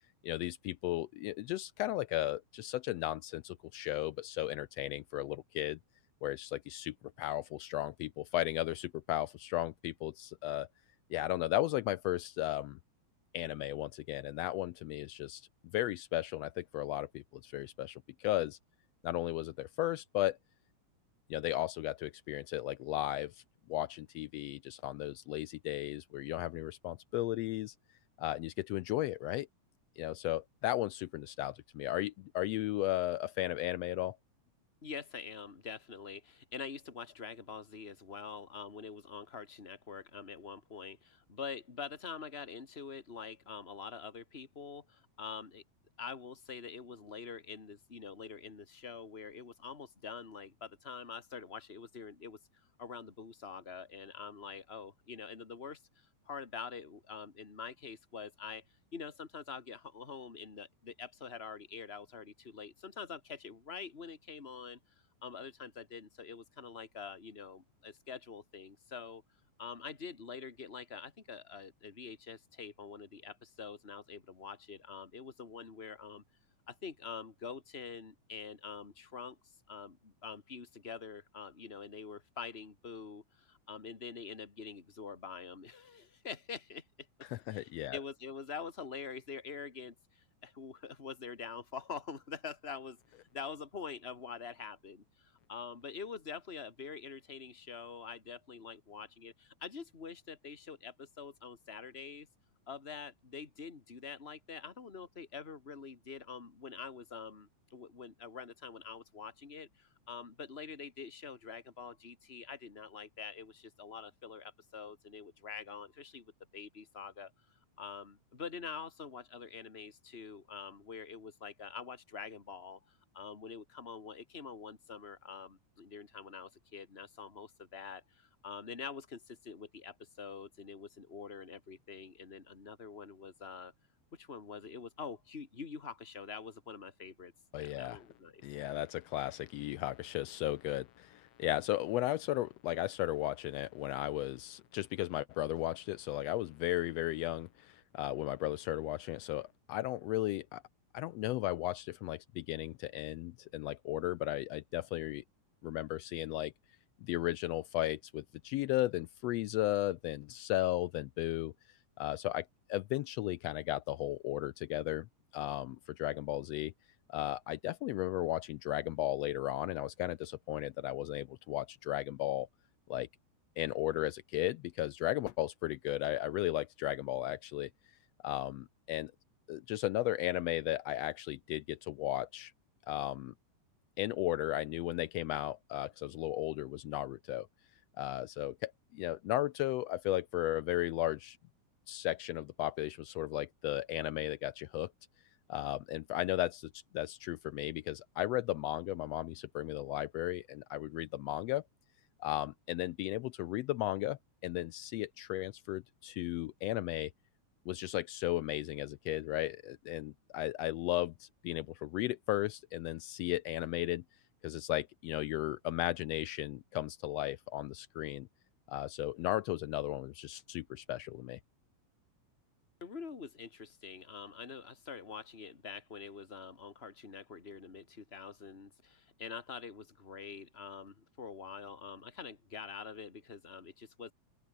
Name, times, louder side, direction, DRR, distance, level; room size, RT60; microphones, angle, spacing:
voice 1, 0.2-5.8 6.2-10.7 11.1-12.8 13.3-15.5 15.7-18.6 19.0-20.4 21.3-23.4 23.7-27.7 28.2-29.5 30.0-34.2 87.3-88.0 137.5-138.0 138.4-150.6 150.9-155.2 155.6-156.5 157.0-161.5 162.0-165.1 165.3-166.7 167.1-172.5 172.9-173.1 173.6-177.7 178.2-179.1 179.5-182.5 182.9-183.3 184.0-187.5 188.0-191.4 191.9-194.9 195.5-201.6 202.2-207.1 207.7-214.0 214.4-218.3 218.7-221.4, left 15 dB, 80° left, 1.5 m, -35 dB
voice 2, 34.8-45.6 46.0-52.4 52.8-58.6 58.9-64.8 65.2-69.2 69.6-76.2 76.7-79.4 79.7-86.8 87.5-93.0 93.3-102.3 102.7-117.3 117.8-122.8 123.1-133.7 134.1-138.4 222.8-234.1, left 6 dB, 20° left, 2.1 m, -46 dB
open air
omnidirectional pair, 3.4 m